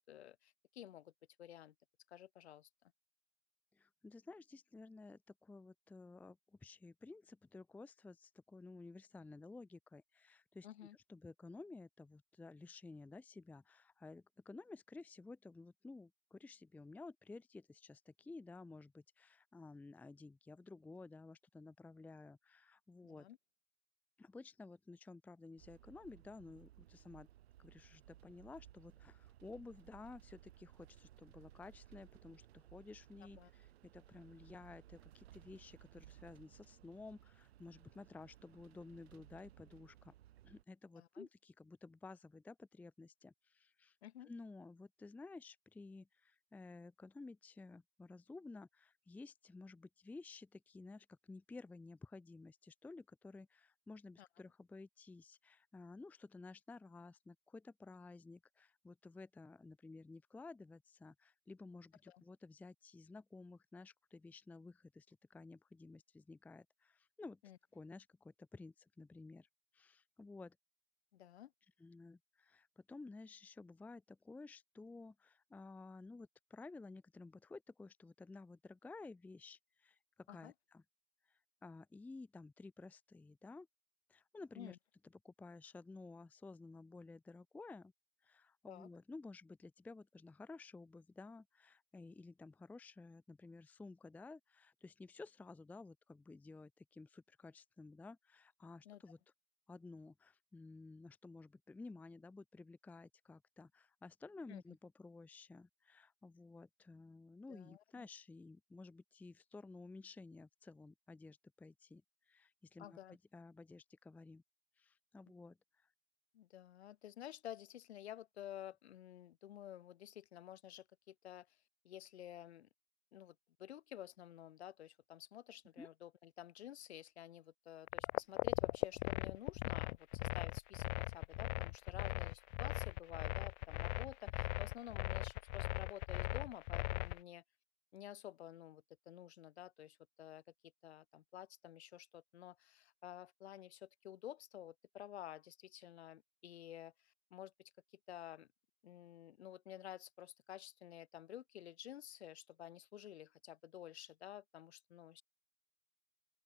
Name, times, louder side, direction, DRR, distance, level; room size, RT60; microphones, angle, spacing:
voice 1, 0.1-1.1 1.4-1.7 2.1-2.7 10.6-11.0 23.0-23.4 33.4-33.5 41.0-41.3 44.0-44.3 54.2-54.3 62.1-62.2 67.4-67.6 71.1-71.5 80.3-80.5 84.6-84.8 88.7-88.9 98.9-99.0 104.5-104.6 107.5-108.0 112.8-113.2 116.3-121.5 121.8-122.7 123.1-137.4 137.9-140.4 140.8-147.7 148.1-148.5 148.8-155.2, left 12 dB, 65° left, 3.9 m, -52 dB
voice 2, 3.7-10.7 11.1-23.3 24.2-27.3 27.6-40.1 40.4-44.0 44.2-67.4 67.7-69.5 69.7-70.6 71.8-80.8 81.2-83.7 84.1-84.8 85.2-87.9 88.2-99.2 99.7-114.4 114.8-115.9 125.8-125.9, left 3 dB, 5° left, 0.7 m, -54 dB
sound 1, 25.6-40.6, right 13 dB, 65° right, 5.8 m, -61 dB
sound 2, 127.9-137.2, left 25 dB, 40° left, 0.8 m, -39 dB
open air
hypercardioid pair, 125°, 34 cm